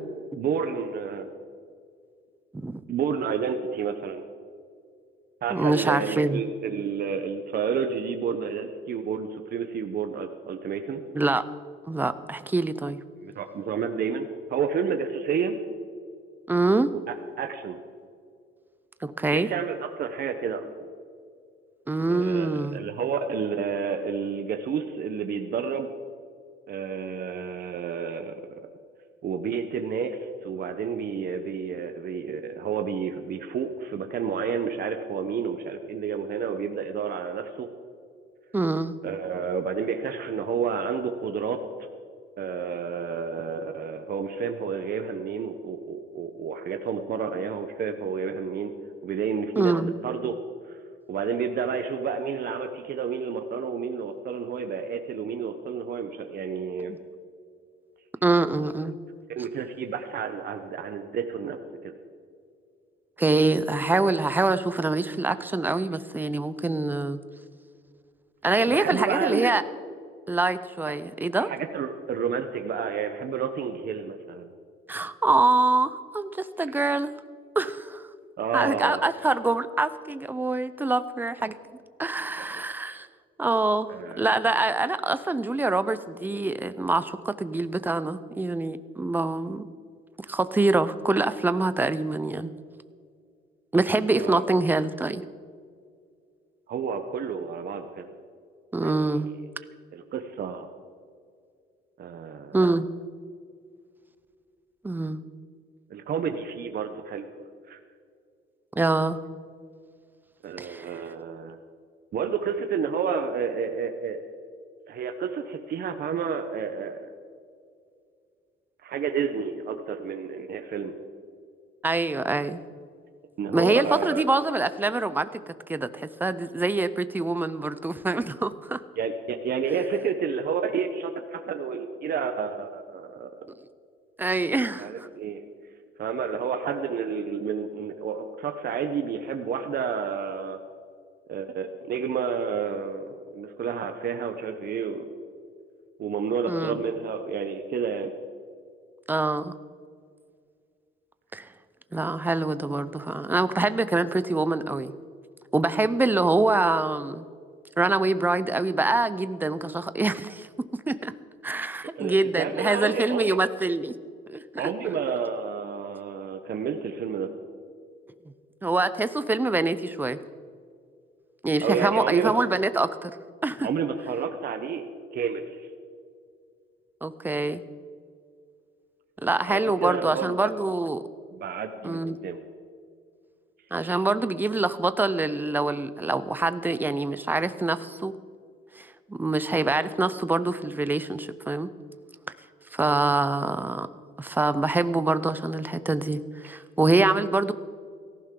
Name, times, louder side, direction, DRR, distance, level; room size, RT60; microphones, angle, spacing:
voice 1, 0.4-1.3 2.9-4.3 5.4-11.0 13.2-15.6 16.9-17.8 19.3-20.9 22.1-25.9 26.7-28.4 29.2-37.7 39.0-41.6 42.4-48.7 49.0-50.4 50.7-50.8 51.1-57.0 59.4-61.6 61.8-61.9 68.7-69.6 71.4-74.5 78.4-79.0 82.5-82.6 83.9-84.3 94.2-94.4 96.7-98.1 98.8-99.3 99.9-100.7 102.0-102.6 105.9-107.3 107.7-107.8 110.4-111.6 112.1-114.2 114.9-117.1 118.8-120.9 123.4-124.3 129.0-133.5 134.8-135.4 136.0-140.6 141.3-145.1 146.0-148.1 161.9-163.4 164.6-167.3 171.6-172.3 173.6-175.7 179.5-180.3 181.3-182.4 183.8-184.0, right 6 dB, 50° right, 7 dB, 0.9 m, -30 dB
voice 2, 5.5-6.4 11.1-11.4 11.9-13.0 16.5-16.9 19.0-19.5 21.9-22.8 38.5-38.9 49.6-50.0 56.9-57.0 58.2-59.0 63.2-67.2 68.4-69.6 70.3-71.5 74.9-77.1 77.6-78.0 78.5-81.5 82.0-83.1 83.4-89.6 90.3-92.5 93.7-95.2 98.7-99.3 102.5-102.9 104.8-105.2 108.8-109.2 110.6-111.0 121.8-122.6 123.5-125.4 125.7-128.8 134.2-135.1 146.5-146.7 149.1-149.5 151.3-151.5 151.9-154.9 155.5-157.3 157.8-160.5 160.7-161.1 161.4-163.9 164.3-164.7 168.6-170.2 171.4-173.1 173.4-173.7 177.0-177.6 179.2-181.0 181.8-182.2 183.7-188.1 188.8-191.7 192.7-193.9 194.2-197.5, right 2 dB, 10° right, 13 dB, 0.5 m, -25 dB
17.5 x 15.0 x 3.8 m, 2.2 s
cardioid pair, 130°, 20 cm